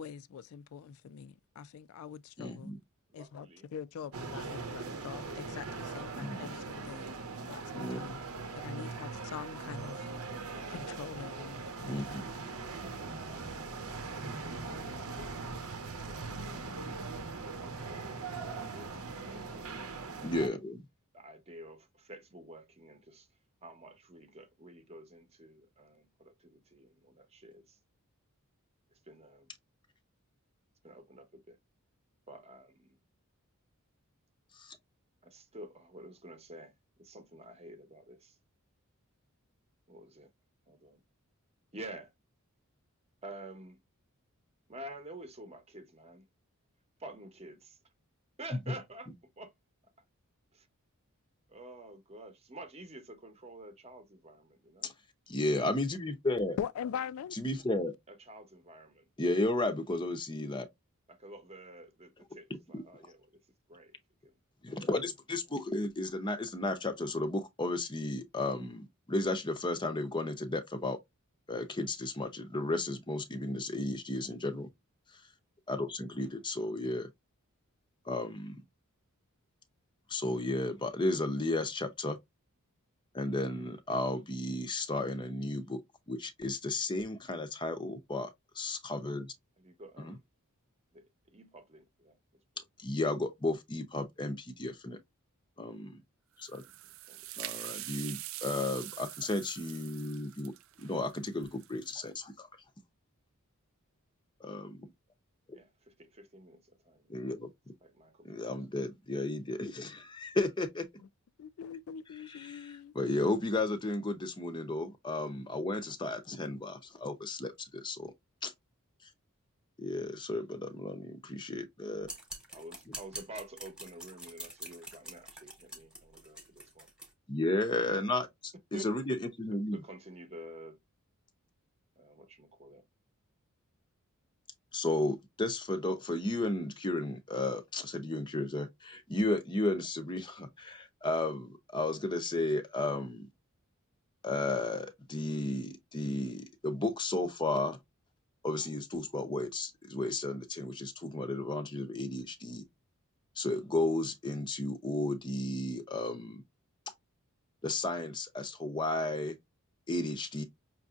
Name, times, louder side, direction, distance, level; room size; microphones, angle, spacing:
voice 1, 0.0-2.7 3.1-7.0 7.5-8.2 8.6-10.1 10.7-12.3 56.6-57.4 111.4-112.9, left 8 dB, 70° left, 0.3 m, -43 dB
voice 2, 2.4-2.8 6.1-6.5 7.8-8.1 11.8-12.3 20.2-20.8 34.5-34.8 54.8-54.9 55.3-56.6 57.3-57.9 59.2-60.7 62.7-62.8 64.6-71.0 71.5-74.7 75.1-75.2 75.7-77.1 78.1-78.6 80.1-82.2 83.1-85.8 86.1-89.3 90.0-90.2 92.8-95.0 95.6-96.0 96.4-96.6 97.4-100.5 100.8-102.5 104.4-104.9 107.1-107.5 108.2-110.9 112.1-118.1 118.4-118.5 119.0-119.1 119.8-122.1 122.9-123.0 127.3-129.8 134.7-143.3 144.2-147.8 148.4-152.6 153.4-156.4 157.6-159.4 159.9-160.4, left 2 dB, 20° left, 0.6 m, -34 dB
voice 3, 3.1-3.7 15.7-17.0 17.5-20.6 21.1-23.3 23.6-27.8 28.9-29.5 30.8-31.6 32.3-33.0 35.2-38.4 39.9-40.3 40.7-41.0 41.7-42.1 43.2-43.8 44.7-46.2 47.0-47.8 48.4-49.5 50.5-50.7 51.5-54.9 58.1-59.0 61.1-63.3 63.7-63.9 64.2-64.3 89.6-90.2 90.9-92.2 92.5-92.6 96.6-97.3 105.5-107.2 107.8-108.5 122.5-126.9 128.7-128.9 129.7-130.8 132.0-132.8, right 1 dB, 30° right, 0.9 m, -50 dB
sound 1, 4.1-20.5, right 3 dB, 80° right, 1.0 m, -40 dB
sound 2, 96.4-101.9, right 16 dB, 60° right, 0.3 m, -44 dB
sound 3, 122.0-127.1, right 1 dB, 5° right, 1.0 m, -45 dB
5.8 x 2.6 x 2.3 m
head